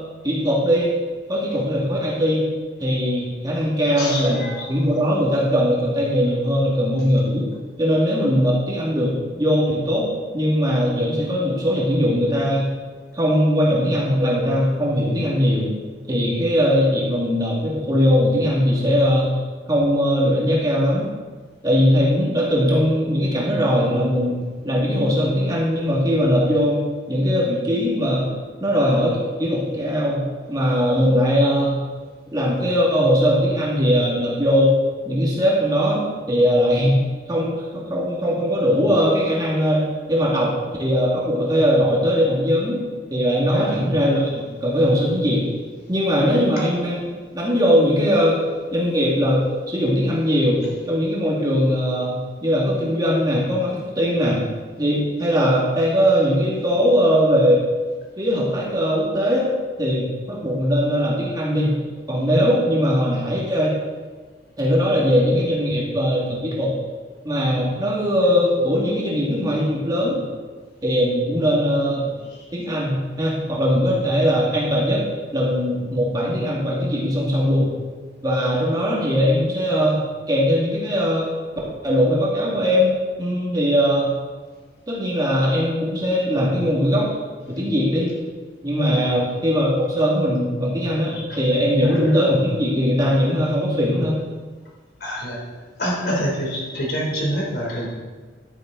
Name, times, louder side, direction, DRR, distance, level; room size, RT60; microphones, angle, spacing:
voice 1, 0.2-0.9 1.3-2.4 2.8-4.4 4.7-7.5 7.8-9.1 9.4-10.1 10.3-12.7 13.1-15.7 16.1-19.3 19.7-21.1 21.6-24.4 24.6-26.8 27.1-28.3 28.6-31.8 32.3-34.8 35.1-37.0 37.3-42.8 43.1-45.4 45.9-48.4 48.7-52.1 52.4-54.4 54.8-57.6 58.2-59.5 59.8-61.8 62.1-63.8 64.6-66.7 67.2-70.2 70.8-72.1 72.5-75.0 75.3-77.7 78.2-80.0 80.3-81.3 81.8-82.9 83.2-84.1 84.9-87.2 87.6-88.1 88.6-94.2, equal, 20° right, -5 dB, 2.1 m, -20 dB
voice 2, 3.8-4.7 43.5-43.7 46.1-46.3 88.9-89.2 91.1-91.2 91.7-91.9 95.0-95.5 95.8-97.9, equal, 60° left, -3 dB, 3.4 m, -27 dB
12.0 x 9.4 x 3.9 m, 1.4 s
head